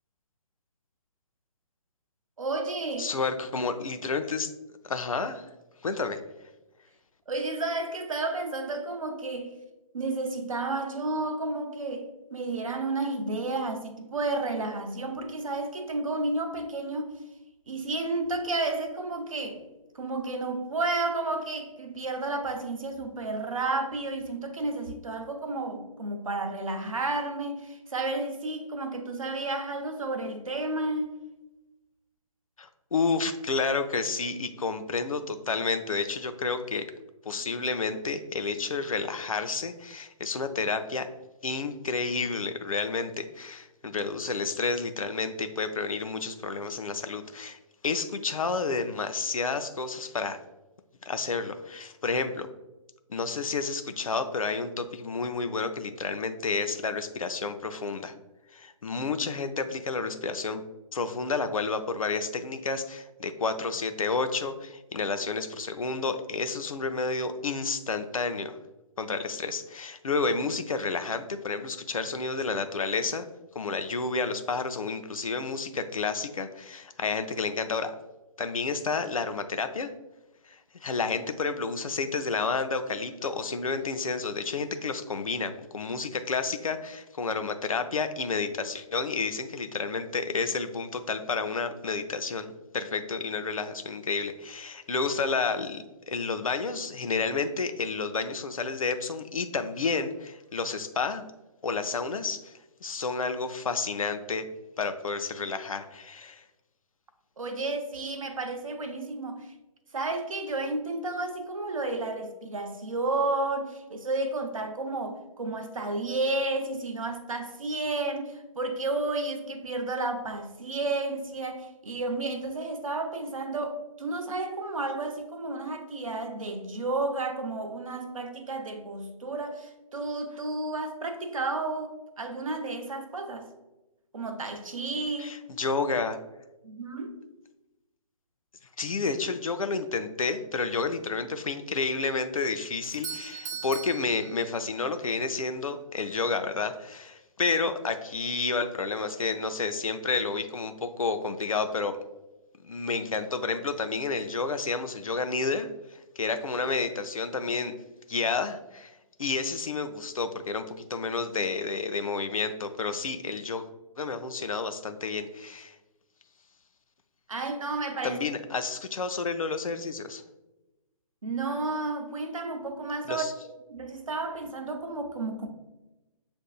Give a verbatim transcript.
Suar como literalmente es... Ajá. Cuéntame. oye, ¿sabes qué? Estaba pensando como que necesitaba yo como que me dieran unas ideas, así tipo de relajación, porque sabes que tengo un niño pequeño y siento que a veces como que, como que no puedo, como que, que pierdo la paciencia súper rápido y siento que necesito algo como, como para relajarme, saber si como que tú sabías algo sobre el tema. Uf, claro que sí, y comprendo totalmente. De hecho, yo creo que posiblemente el hecho de relajarse es una terapia increíble, realmente. Reduce el estrés literalmente y puede prevenir muchos problemas en la salud. He escuchado de demasiadas cosas para hacerlo. Por ejemplo, no sé si has escuchado, pero hay un topic muy muy bueno que literalmente es la respiración profunda. Mucha gente aplica la respiración profunda, la cual va por varias técnicas de cuatro, siete, ocho inhalaciones por segundo. Eso es un remedio instantáneo contra el estrés. Luego hay música relajante, por ejemplo, escuchar sonidos de la naturaleza, como la lluvia, los pájaros o inclusive música clásica. Hay gente que le encanta. Ahora, también está la aromaterapia. La gente, por ejemplo, usa aceites de lavanda, eucalipto o simplemente incienso. De hecho, hay gente que los combina con música clásica, con aromaterapia y meditación y dicen que literalmente es el punto tal para una meditación perfecto y una relajación increíble. Luego está la, el- los baños. Generalmente en los baños con sales de Epsom y también los spa o las saunas son algo fascinante para poderse relajar. Oye, sí, me parece buenísimo. Sabes que yo he intentado así como lo de la respiración, eso de contar como, como hasta diez y si no hasta cien, porque hoy es que pierdo la paciencia y Dios mío, entonces estaba pensando, tú no sabes como algo así como unas actividades de yoga, como unas prácticas de postura, ¿tú, tú has practicado algunas de esas cosas? Como tai chi. Yoga. Ujú. Sí, de hecho el yoga lo intenté, pero el yoga literalmente fue increíblemente difícil porque me, me fascinó lo que viene siendo el yoga, ¿verdad? Pero aquí iba el problema, es que no sé, siempre lo vi como un poco complicado, pero me encantó. Por ejemplo, también en el yoga hacíamos el yoga nidra, que era como una meditación también guiada, y ese sí me gustó porque era un poquito menos de, de de movimiento, pero sí, el yoga me ha funcionado bastante bien. Ay, no, me parece. También, ¿has escuchado sobre lo de los ejercicios? No, cuéntame un poco más sobre. Los Yo sí estaba pensando como, como, como.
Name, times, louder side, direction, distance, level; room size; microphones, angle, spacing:
voice 1, 2.4-3.1 7.3-9.5 9.9-17.2 17.7-19.6 19.9-31.1 107.4-109.5 109.9-133.5 134.1-135.3 136.6-137.2 167.3-168.2 171.2-175.5, right 2 dB, 70° right, 0.7 m, -32 dB
voice 2, 3.0-4.5 4.8-5.5 5.8-6.2 32.6-36.8 37.2-41.1 41.4-47.6 47.8-50.4 51.0-52.5 53.1-58.1 58.5-60.6 60.9-68.6 69.0-73.3 73.5-77.9 78.4-79.9 80.4-101.3 101.6-104.5 104.8-106.4 135.2-136.2 138.8-152.0 152.6-157.7 158.1-158.9 159.2-163.7 164.0-165.8 168.0-170.2 173.1-173.3, left 4 dB, 70° left, 0.5 m, -30 dB
Doorbell, 142.8-145.0, right 6 dB, 30° right, 0.4 m, -40 dB
6.9 x 2.6 x 2.3 m
figure-of-eight pair, 135°, 18 cm